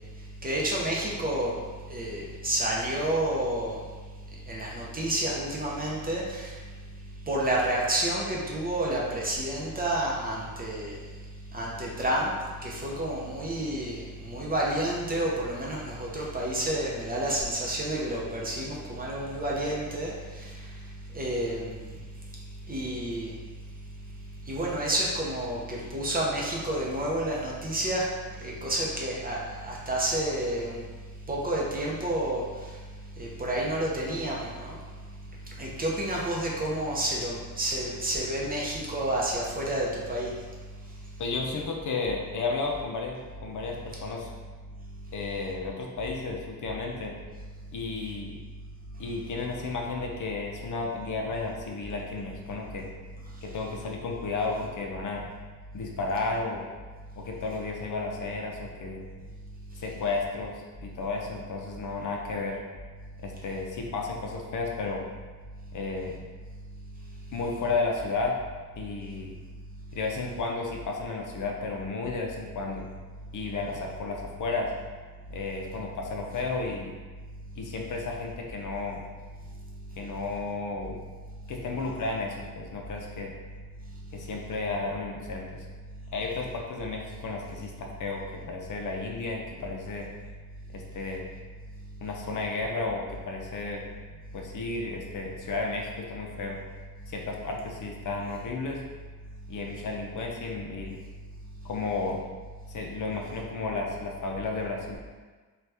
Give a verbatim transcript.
que de hecho México eh, salió en las noticias últimamente por la reacción que tuvo la presidenta ante, ante Trump, que fue como muy, muy valiente, o por lo menos en los otros países me da la sensación de que lo percibimos como algo muy valiente. Eh, y, y bueno, eso es como que puso a México de nuevo en las noticias, eh, cosas que a, hasta hace poco de tiempo eh, por ahí no lo teníamos, ¿no? ¿Qué opinas vos de cómo se, lo, se, se ve México hacia afuera de tu país? Yo siento que he hablado con varias, con varias personas eh, de otros países últimamente y, y tienen esa imagen de que es una guerra civil aquí en México, ¿no? que, que tengo que salir con cuidado porque van a disparar o, o que todos los días hay balaceras o que secuestros y todo eso, entonces no, nada que ver. Este, sí pasan cosas feas, pero eh, muy fuera de la ciudad y de vez en cuando sí pasan en la ciudad, pero muy de vez en cuando, y ver por las afueras eh, es cuando pasa lo feo y, y siempre esa gente que no que no que está involucrada en eso, pues no creas que, que siempre hagan inocentes. Hay otras partes de México en las que sí está feo, que parece la India, que parece este, una zona de guerra, o que parece, pues sí, este, Ciudad de México está muy feo. Ciertas partes sí están horribles y hay mucha delincuencia y, y como se, lo imagino como las, las favelas de Brasil.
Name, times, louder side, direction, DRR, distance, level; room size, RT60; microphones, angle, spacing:
voice 1, 0.4-1.5 1.9-3.8 4.5-6.5 7.3-10.9 11.5-12.3 12.6-20.1 21.1-21.7 22.7-23.3 24.5-28.1 28.4-30.8 31.3-32.4 33.2-34.8 35.6-40.3, right 1 dB, 25° right, -4 dB, 0.6 m, -29 dB
voice 2, 41.2-44.3 45.1-47.1 47.7-48.4 49.0-52.9 53.4-55.2 55.7-56.7 57.2-59.0 59.8-60.6 60.8-62.6 63.2-65.0 65.7-66.1 67.3-68.3 68.8-69.4 69.9-72.8 73.3-74.7 75.3-76.9 77.6-79.0 80.0-81.0 81.5-83.3 84.1-85.6 86.1-90.1 90.7-91.3 92.0-93.8 94.3-96.6 97.1-98.8 99.5-101.0 101.6-102.2 102.7-105.0, left 3 dB, 60° left, 0 dB, 0.5 m, -33 dB
2.8 x 2.3 x 3.3 m, 1.4 s
cardioid pair, 105°, 36 cm